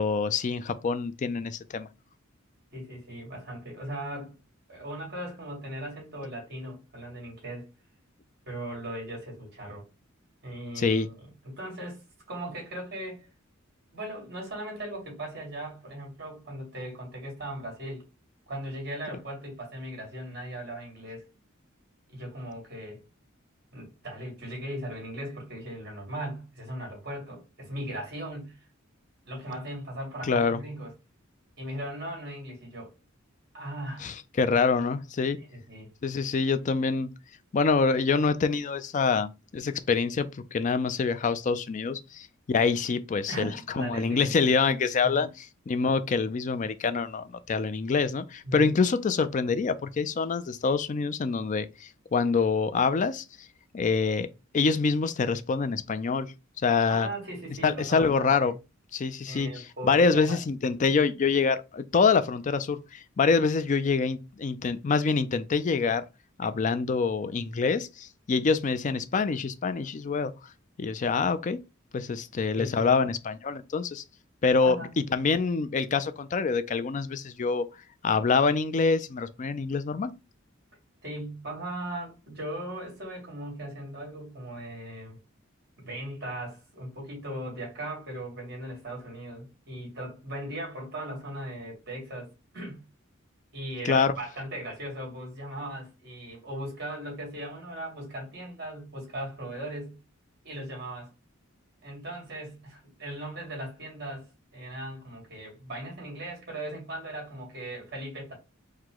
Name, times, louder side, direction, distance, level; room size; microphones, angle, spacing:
voice 1, 0.0-1.9 10.8-11.1 30.2-30.6 34.0-35.4 36.0-37.1 37.5-43.5 43.8-53.5 53.7-54.3 54.5-56.3 56.6-57.1 57.6-58.5 58.9-66.0 66.4-70.3 70.8-71.6 71.9-74.0 74.4-77.7 78.0-80.1 93.8-94.1, left 4 dB, 35° left, 0.4 m, -26 dB
voice 2, 2.7-4.3 4.7-7.7 8.5-9.8 10.4-11.0 11.4-12.0 12.3-13.3 13.9-18.0 18.5-21.3 22.1-23.0 23.7-28.6 29.3-30.9 31.6-32.9 33.5-34.1 35.5-35.9 43.3-44.5 45.0-45.3 48.4-48.7 56.8-58.5 59.3-60.4 72.5-73.0 74.6-74.9 81.0-85.2 85.8-92.8 93.5-100.0 100.4-101.1 101.8-108.3, right 1 dB, 50° right, 2.4 m, -38 dB
4.7 x 2.2 x 3.8 m
head